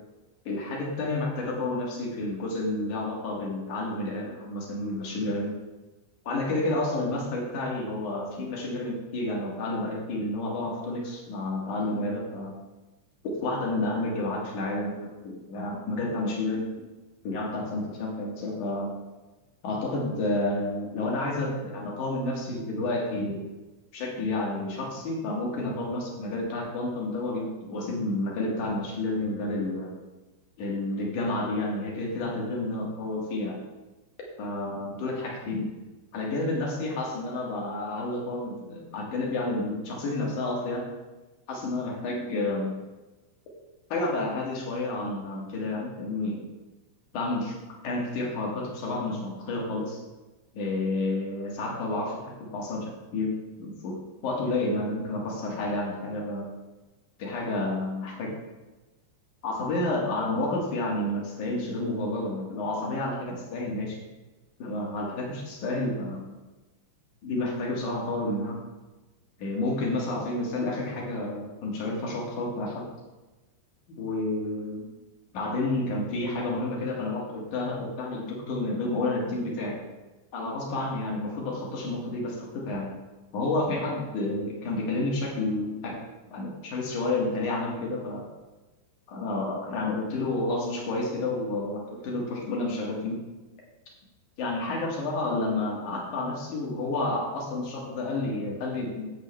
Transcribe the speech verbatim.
الحاجة التانية محتاج أطور نفسي في الجزء اللي له علاقة بالتعلم الآلي أو مثلا نقول الماشين ليرنينج. وأنا كده كده أصلا الماستر بتاعي هو في ماشين ليرنينج كتير يعني، هو تعلم آلي كتير، لأن هو عبارة عن فوتونكس مع تعلم آلي. واحدة من أهم الجامعات في العالم يعني مجال بتاع ماشين ليرنينج، الجامعة بتاعت سانت كاترين. فأعتقد آه، لو أنا عايز يعني أطور من نفسي دلوقتي بشكل يعني شخصي، فممكن أطور نفسي في المجال بتاع الكوانتم ده وأسيب المجال بتاع الماشين ليرنينج ده لل- لل- للجامعة دي، يعني هي كده كده هتلزمني إن أنا أتطور فيها يعني. فدول الحاجتين. على الجانب النفسي حاسس إن أنا بحاول أطور على الجانب يعني من شخصيتي نفسها أصلا يعني. حاسس إن أنا محتاج محتاج أبقى هادي شوية عن عن كده يعني، لأني بعمل أحيانا كتير حركات بصراحة مش منطقية خالص. إيه، ساعات ما بعرفش أتحكم في أعصابي بشكل كبير في وقت قليل يعني، ممكن أكسر حاجة أعمل حاجة. في حاجة أحتاج عصبية على مواقف يعني ما تستاهلش غير مبررة. لو عصبية على حاجة تستاهل ماشي، لو على حاجات مش تستاهل دي محتاجة بصراحة أطور منها. إيه، ممكن مثلا على سبيل المثال آخر حاجة كنت شغال في مشروع تخرج مع حد، وبعدين كان في حاجة مهمة كده، فأنا رحت قلتها قلتها للدكتور من غير ما أقولها للتيم بتاعي. أنا غصب عني يعني المفروض ما أتخطاش النقطة دي، بس خطيتها يعني. فهو في حد كان بيكلمني بشكل يعني شرس شوية، أنت ليه عملت كده؟ فأنا يعني قلت له خلاص مش كويس كده، وقلت له البروجكت كله مش شغال فيه. يعني حاجة بصراحة لما قعدت مع نفسي، وهو أصلا الشخص ده قال لي قال لي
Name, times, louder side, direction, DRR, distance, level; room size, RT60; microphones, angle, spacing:
voice 1, 0.4-5.5 6.2-12.5 13.4-16.7 17.2-18.9 19.6-23.4 23.9-29.9 30.6-33.6 34.4-35.7 36.1-40.9 41.5-42.7 43.9-46.4 47.1-47.5 47.8-50.0 50.5-54.0 54.2-56.4 57.2-58.3 59.4-64.0 64.6-66.3 67.2-68.6 69.4-72.9 73.9-74.9 75.3-79.8 80.3-82.9 83.3-86.0 86.3-88.2 89.1-93.2 94.4-99.1, left 2 dB, 50° left, -2 dB, 3.2 m, -30 dB
14.0 x 8.1 x 3.5 m, 1.2 s
omnidirectional pair, 5.3 m